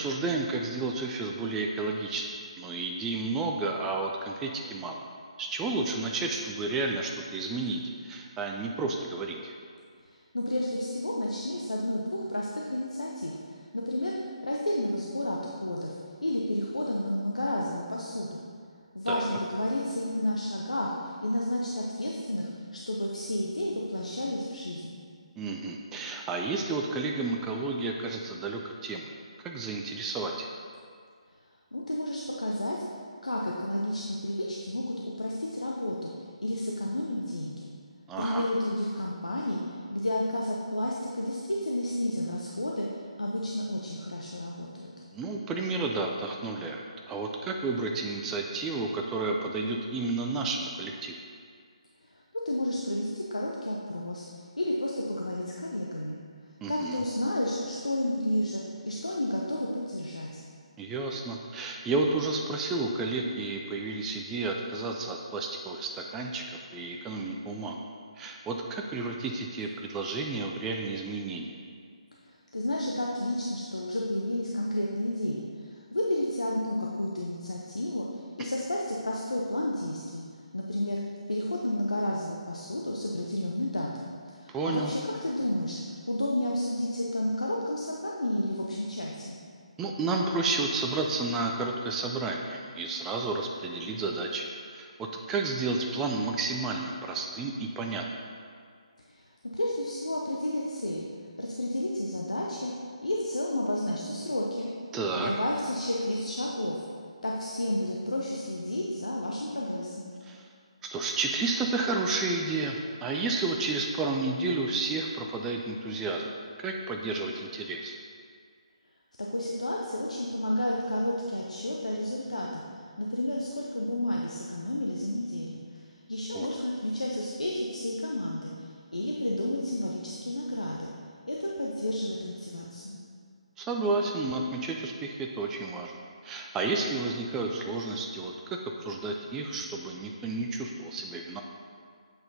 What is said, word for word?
Обсуждаем, как сделать офис более экологичным. Но идей много, а вот конкретики мало. С чего лучше начать, чтобы реально что-то изменить, а не просто говорить? Но прежде всего начни с одной-двух простых инициатив. Например, раздельного сбора отходов или перехода на многоразовую посуду. Важно Так. говорить именно о шагах и назначить ответственных, чтобы все идеи воплощались в жизнь. Мгм. А если вот коллегам экология кажется далекой темой, как заинтересовать их? Ну, ты можешь показать, как экологичные привычки могут упростить работу или сэкономить деньги. Ага. Примеры других компаний, где отказ от пластика действительно снизил расходы, обычно очень хорошо работают. Ну, примеры, да, вдохновляют. А вот как выбрать инициативу, которая подойдет именно нашему коллективу? Ну, ты можешь провести короткий опрос или просто поговорить с коллегами. Так ты Мгм. узнаешь, что им ближе и что они готовы поддержать. Ясно. Я вот уже спросил у коллег, и появились идеи отказаться от пластиковых стаканчиков и экономить бумагу. Вот как превратить эти предложения в реальные изменения? Ты знаешь, это отлично, что уже появились конкретные идеи. Выберите одну какую-то инициативу и составьте простой план действий. Например, переход на многоразовую посуду с определенной датой. А Понял. вообще, как ты думаешь, удобнее обсудить это на коротком собрании или в общем чате? Ну, нам проще вот собраться на короткое собрание и сразу распределить задачи. Вот как сделать план максимально простым и понятным? Но прежде всего определить цель, распределите задачи и в целом обозначьте сроки. Так. Добавьте чек-лист шагов. Так всем будет проще следить за вашим прогрессом. Что ж, чек-лист это хорошая идея. А если вот через пару недель у всех пропадает энтузиазм, как поддерживать интерес? В такой ситуации очень помогают короткие отчеты о результатах. Например, сколько бумаги сэкономили за неделю. Еще Вот. можно отмечать успехи всей команды или придумать символические награды. Это поддерживает мотивацию. Согласен, отмечать успехи это очень важно. А если возникают сложности, вот как обсуждать их, чтобы никто не чувствовал себя виноватым?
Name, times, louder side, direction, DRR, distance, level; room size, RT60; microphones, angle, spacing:
voice 1, 0.0-2.2 2.6-5.0 5.4-9.5 19.1-19.4 25.4-29.1 29.4-30.5 38.1-38.5 45.1-46.8 47.1-51.2 56.6-57.0 60.8-67.8 68.2-71.6 84.5-84.9 89.8-98.0 104.9-105.3 110.3-110.5 110.9-116.3 116.6-118.0 126.3-126.5 133.6-141.4, right 3 dB, 10° right, 1 dB, 0.4 m, -31 dB
voice 2, 10.1-16.0 16.2-18.4 18.9-24.9 31.7-32.8 33.2-36.1 36.4-37.7 38.2-42.9 43.2-44.9 52.4-56.2 56.7-60.4 72.5-75.4 75.9-80.2 80.5-81.0 81.3-85.8 86.1-89.4 99.1-99.2 99.5-101.0 101.4-102.7 103.0-104.7 105.2-106.8 107.2-110.1 119.2-122.6 123.0-130.9 131.3-133.0, left 1 dB, 80° left, -3 dB, 0.7 m, -31 dB
7.8 x 4.4 x 4.1 m, 2.1 s
figure-of-eight pair, 145°, 4 cm